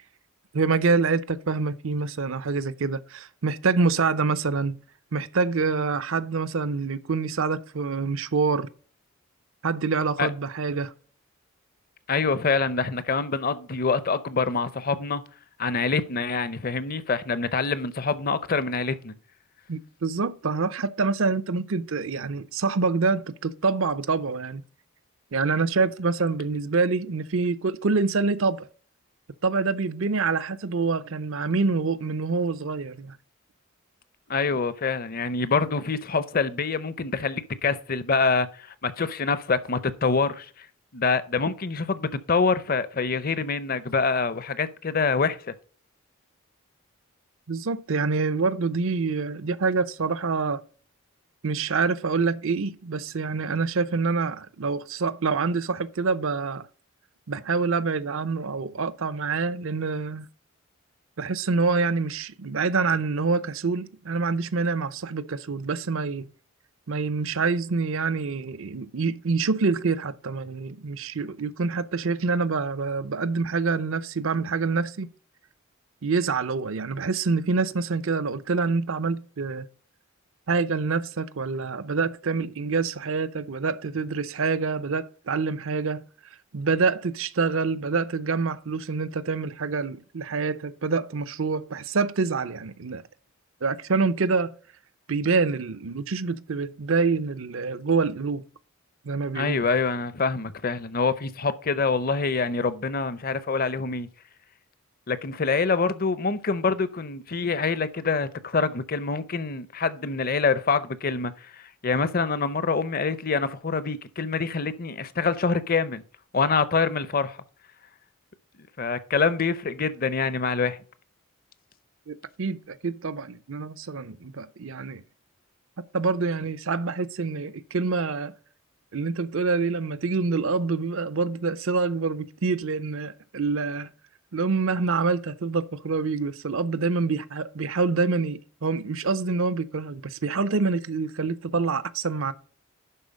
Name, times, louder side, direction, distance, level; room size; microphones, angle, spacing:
voice 1, 0.5-4.8 5.1-8.7 9.6-10.9 19.7-24.6 25.3-28.7 29.4-33.2 47.5-50.6 51.4-56.7 57.3-60.3 61.2-66.3 66.9-75.1 76.0-79.7 80.5-86.0 86.5-93.0 93.6-94.5 95.1-98.4 99.0-99.6 122.1-125.0 125.9-128.3 128.9-133.9 134.3-142.3, right 4 dB, 65° right, 0.6 m, -26 dB
voice 2, 12.1-15.2 15.6-19.1 34.3-40.7 40.9-45.5 99.3-104.1 105.1-116.0 116.3-117.4 118.8-120.8, left 4 dB, 40° left, 0.6 m, -25 dB
11.5 x 4.3 x 5.2 m
head